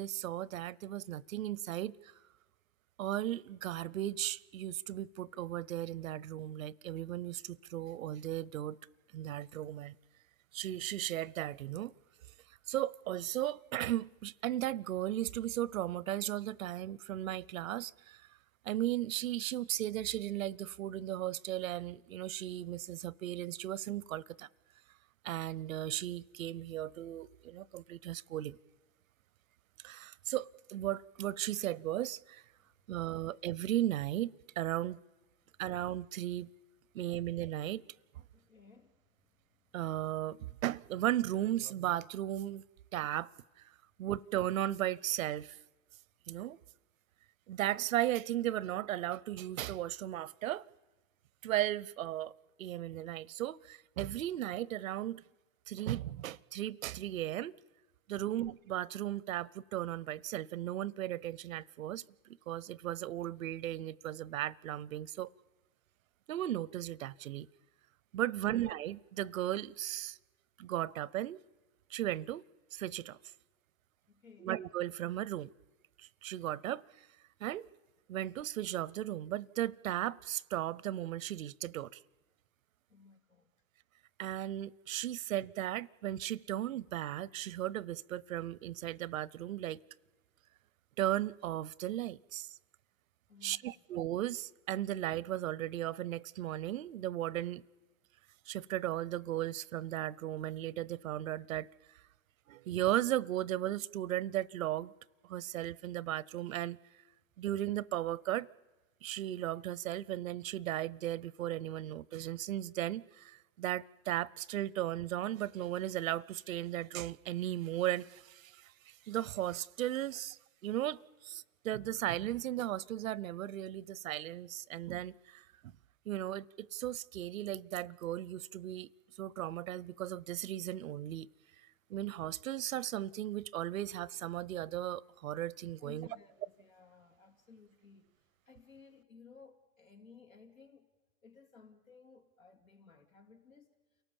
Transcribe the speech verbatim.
I saw that there was nothing inside. All garbage used to be put over there in that room. Like everyone used to throw all their dirt in that room, and she she shared that, you know. So also, and that girl used to be so traumatized all the time from my class. I mean, she she would say that she didn't like the food in the hostel, and you know she misses her parents. She was from Kolkata, and uh, she came here to you know complete her schooling. So what what she said was, uh, every night around around three a m in the night, uh, one room's bathroom tap would turn on by itself. You know, that's why I think they were not allowed to use the washroom after twelve uh, a m in the night. So every night around three three three a m the room bathroom tap would turn on by itself, and no one paid attention at first because it was an old building, it was a bad plumbing, so no one noticed it actually. But one night the girls got up and she went to switch it off. One girl from her room, she got up and went to switch off the room, but the tap stopped the moment she reached the door. And she said that when she turned back, she heard a whisper from inside the bathroom, like, turn off the lights. She froze, and the light was already off. And next morning, the warden shifted all the girls from that room. And later, they found out that years ago, there was a student that locked herself in the bathroom. And during the power cut, she locked herself and then she died there before anyone noticed. And since then, that tap still turns on, but no one is allowed to stay in that room anymore. And the hostels, you know, the, the silence in the hostels are never really the silence. And then, you know, it, it's so scary. Like that girl used to be so traumatized because of this reason only. I mean, hostels are something which always have some or the other horror thing going on. Yes, yeah, absolutely. I feel, you know, any, I think it is something uh, they might have witnessed,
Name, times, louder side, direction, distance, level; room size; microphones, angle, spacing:
voice 1, 0.0-2.1 3.0-8.8 9.1-9.9 10.5-11.9 12.7-18.3 18.6-24.5 25.2-28.6 29.8-32.4 32.9-35.0 35.6-36.5 36.9-37.8 39.7-42.6 42.9-43.3 43.6-43.7 44.0-45.6 46.3-46.6 47.5-50.7 51.4-52.3 52.6-55.2 55.7-57.5 58.1-65.3 66.3-67.5 68.1-70.2 70.6-71.4 71.9-72.4 72.7-73.2 74.4-75.5 76.0-76.8 77.4-77.7 78.1-82.0 84.2-89.8 91.0-92.6 93.4-97.6 98.5-101.7 102.5-104.9 105.2-106.8 107.4-108.5 109.0-125.7 126.1-128.9 129.2-131.3 131.9-136.1, right 13 dB, 85° right, 0.7 m, -36 dB
voice 2, 38.3-39.8 58.2-58.3 68.4-68.6 74.1-74.5 82.9-83.5 93.3-93.8 135.8-138.1 138.4-140.9 141.2-143.7, left 5 dB, 90° left, 3.2 m, -59 dB
29.0 x 18.0 x 7.1 m
hypercardioid pair, 105°, 39 cm